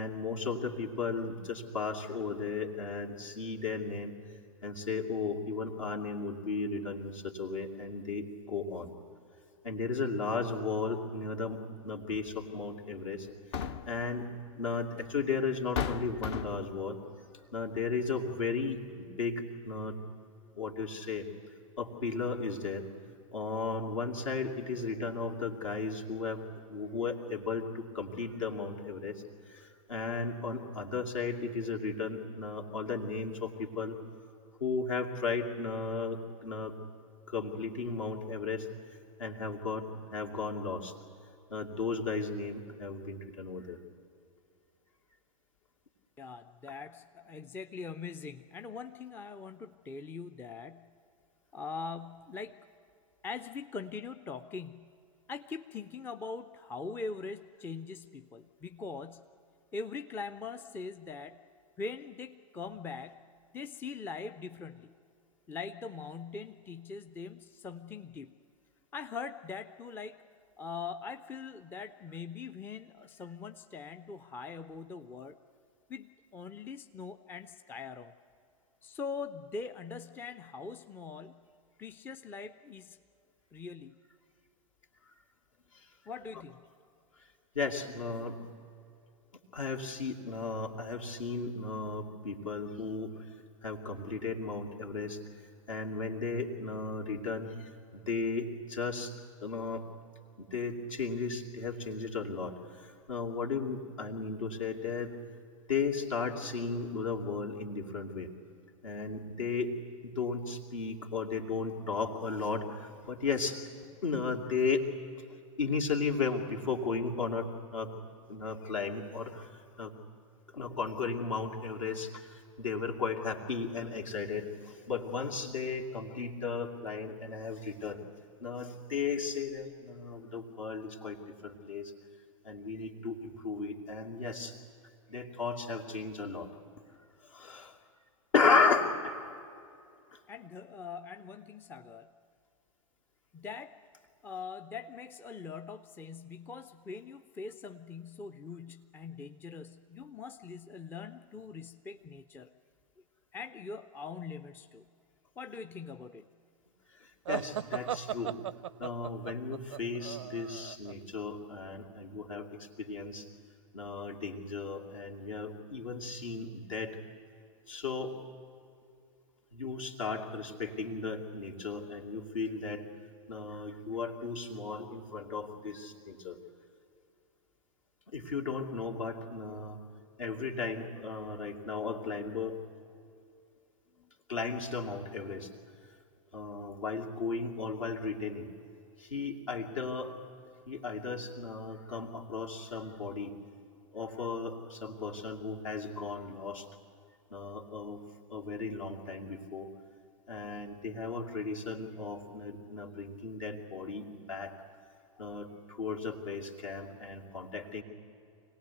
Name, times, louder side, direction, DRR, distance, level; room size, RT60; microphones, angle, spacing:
voice 1, 0.0-4.1 4.6-8.9 9.6-14.3 14.6-17.0 17.5-20.0 20.5-21.3 21.8-22.9 23.3-34.0 34.6-36.7 37.3-40.9 41.5-43.8 85.7-85.9 87.5-88.4 89.5-93.3 93.6-95.2 95.7-99.1 99.4-99.8 100.4-105.2 105.7-108.3 108.8-109.7 110.0-113.6 114.0-114.9 115.6-117.9 118.3-119.9 120.5-128.0 128.4-131.9 132.4-134.6 135.1-136.5 137.2-137.8 138.3-139.3 140.1-140.2 156.9-158.4 158.8-163.3 163.7-167.0 167.7-168.2 169.5-172.8 173.3-176.4 178.1-179.8 180.2-182.6 184.3-185.5 186.3-188.5 189.0-190.2 190.7-193.4 193.9-196.7 197.3-198.0 198.3-199.7 200.3-204.5 205.2-207.8, left 4 dB, 65° left, 1 dB, 2.6 m, -35 dB
sound 1, 12.1-12.3 13.3-14.0 15.1-15.2 15.8-16.8, left 7 dB, 50° left, 1.0 m, -35 dB
voice 2, 46.2-50.9 51.5-52.6 53.2-55.0 55.3-59.3 59.7-61.4 61.8-63.2 63.5-65.0 65.5-68.3 68.9-70.2 70.6-75.4 75.9-78.1 78.8-81.5 81.8-83.0 83.5-84.0 86.1-86.7 140.3-142.1 143.3-143.8 144.2-152.5 153.3-154.9 155.4-156.3 184.0-184.1, left 5 dB, 10° left, 9 dB, 0.5 m, -42 dB
sound 2, 157.3-160.9, right 11 dB, 60° right, 0.5 m, -37 dB
25.5 x 18.0 x 9.4 m, 2.6 s
figure-of-eight pair, 100°, 18 cm